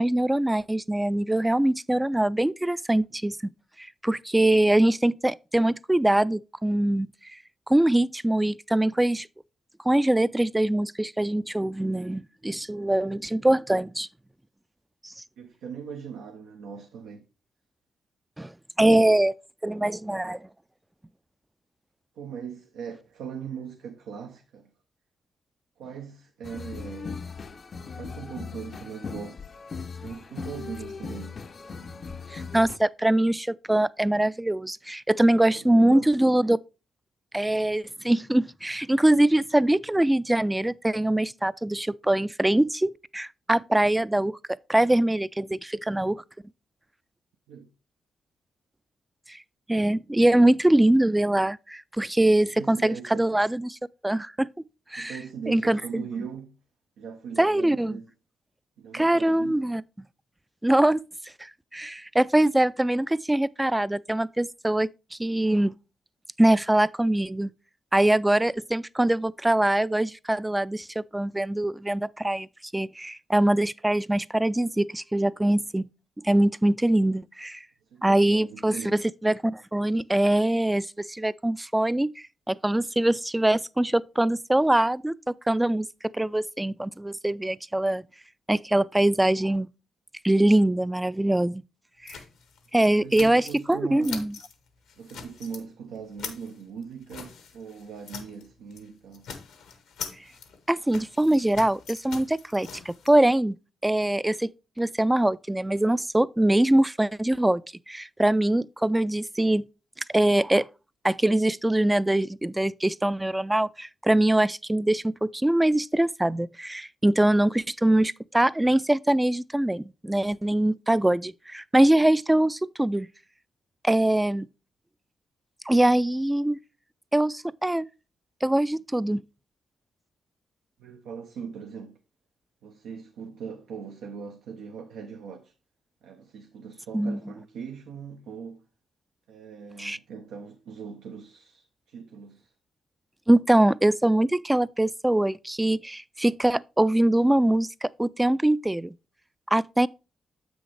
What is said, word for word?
neuronais, né? A nível realmente neuronal. É bem interessante isso. Porque a gente tem que ter, ter muito cuidado com, com o ritmo e também com as, com as letras das músicas que a gente ouve, né? Isso é muito importante. Fica no imaginário, né? Nosso também. É, fica no imaginário. Pô, mas é, falando em música clássica, quais é, quais compositores você mais gosta? Nossa, pra mim o Chopin é maravilhoso. Eu também gosto muito do Ludo... É, sim. Inclusive, sabia que no Rio de Janeiro tem uma estátua do Chopin em frente à Praia da Urca? Praia Vermelha, quer dizer, que fica na Urca. É, e é muito lindo ver lá, porque você consegue ficar do lado do Chopin. Enquanto você... Rio, já fui Sério? Caramba! Nossa! É, pois é, eu também nunca tinha reparado. Até uma pessoa que, né, falar comigo. Aí agora, sempre quando eu vou pra lá, eu gosto de ficar do lado do Chopin, vendo, vendo a praia, porque é uma das praias mais paradisíacas que eu já conheci. É muito, muito linda. Aí, pô, se você estiver com fone, é, se você estiver com fone, é como se você estivesse com o Chopin do seu lado, tocando a música pra você, enquanto você vê aquela, aquela paisagem linda, maravilhosa. É, eu acho que combina. Você costuma escutar as mesmas músicas ou varia assim e tal? Assim, de forma geral, eu sou muito eclética. Porém, é, eu sei que você ama rock, né? Mas eu não sou mesmo fã de rock. Pra mim, como eu disse, é, é, aqueles estudos, né, da, da questão neuronal, pra mim eu acho que me deixa um pouquinho mais estressada. Então eu não costumo escutar nem sertanejo também, né? Nem pagode. Mas de resto eu ouço tudo. É, e aí eu ouço, é, eu gosto de tudo. Eu falo assim, por exemplo, você escuta, pô, você gosta de Red Hot, aí você escuta só Californication ou é, tenta os outros títulos? Então, eu sou muito aquela pessoa que fica ouvindo uma música o tempo inteiro. Até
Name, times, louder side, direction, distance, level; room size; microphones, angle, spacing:
voice 1, 0.0-3.4 3.8-7.1 7.7-9.3 9.9-14.1 15.0-15.1 18.4-18.5 18.8-19.3 19.6-20.5 32.3-36.6 37.3-46.2 49.3-49.4 49.7-53.8 54.0-54.5 54.9-55.2 55.5-56.0 57.4-58.0 58.9-59.8 60.6-61.0 61.4-65.7 66.4-67.5 67.9-72.5 72.7-75.8 76.2-77.6 78.0-82.1 82.5-85.9 86.1-88.0 88.5-89.7 90.2-91.6 92.0-92.2 92.7-94.3 100.7-103.6 103.8-104.5 104.8-107.6 107.9-109.6 110.1-110.7 111.0-123.1 123.8-124.5 125.7-126.6 127.1-127.9 128.4-129.2 136.9-137.2 139.8-140.0 143.3-148.9 149.5-149.9, right 1 dB, 15° right, 0.3 m, -23 dB
voice 2, 15.4-17.3 22.2-24.7 25.8-27.2 27.9-29.4 30.0-31.4 35.4-36.1 47.5-47.7 52.5-53.3 54.9-56.6 57.0-58.1 58.8-59.6 77.9-79.0 93.0-94.2 95.0-99.3 130.8-132.0 132.6-135.5 136.0-138.6 139.3-142.5, right 6 dB, 85° right, 0.7 m, -40 dB
sound 1, 26.4-32.8, left 5 dB, 55° left, 0.5 m, -38 dB
sound 2, 92.1-93.8 94.0-94.5 94.9-95.6 96.0-98.5 98.7-98.9 99.1-103.1, left 6 dB, 85° left, 1.0 m, -42 dB
7.6 x 6.2 x 3.3 m
supercardioid pair, 50°, 0 cm